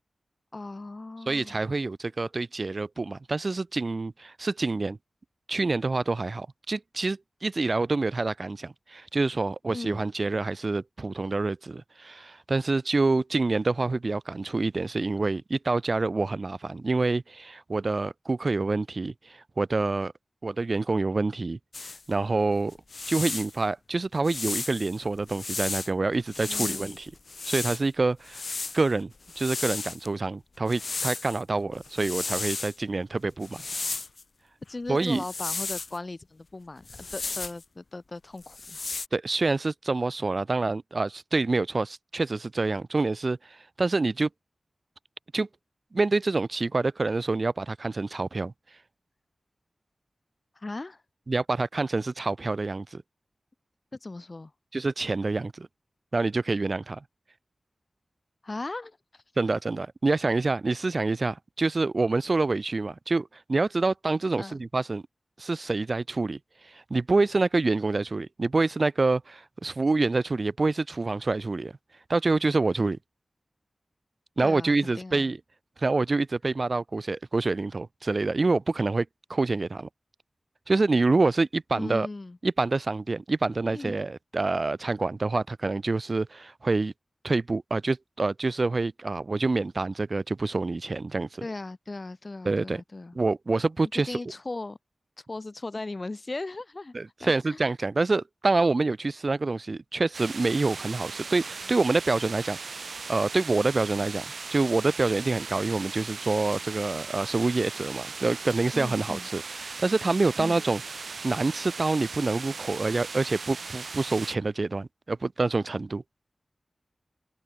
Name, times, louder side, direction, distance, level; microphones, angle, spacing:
voice 1, 0.5-1.6 9.7-10.1 26.5-27.0 34.7-36.9 37.1-38.9 50.6-51.0 54.0-54.5 58.4-59.2 64.4-64.6 74.4-75.3 81.7-82.4 83.7-83.9 91.4-93.2 93.9-94.8 95.2-96.9 97.2-97.6 108.7-109.3 110.4-110.6, left 2 dB, 40° left, 3.4 m, -38 dB
voice 2, 1.3-5.0 5.5-20.1 20.4-21.6 22.1-22.8 23.1-27.1 27.5-28.4 28.7-33.6 34.9-35.2 39.1-44.3 45.3-45.5 45.9-48.5 51.3-53.0 54.7-55.7 56.1-57.0 59.4-65.0 65.4-66.4 66.6-71.7 72.1-73.0 74.4-75.4 75.8-79.9 80.7-82.1 82.4-86.9 87.2-91.5 92.4-92.8 93.1-94.2 96.9-110.8 111.2-116.0, right 3 dB, 50° right, 0.7 m, -27 dB
sound 1, 21.7-22.0 22.7-23.6 24.2-25.9 26.3-27.8 28.2-30.1 30.7-31.4 31.8-32.8 33.4-34.2 35.1-36.0 36.8-37.6 38.4-39.1, left 3 dB, 60° left, 1.2 m, -34 dB
sound 2, 100.1-114.4, right 4 dB, 75° right, 1.1 m, -38 dB
wide cardioid pair, 85°, 0 cm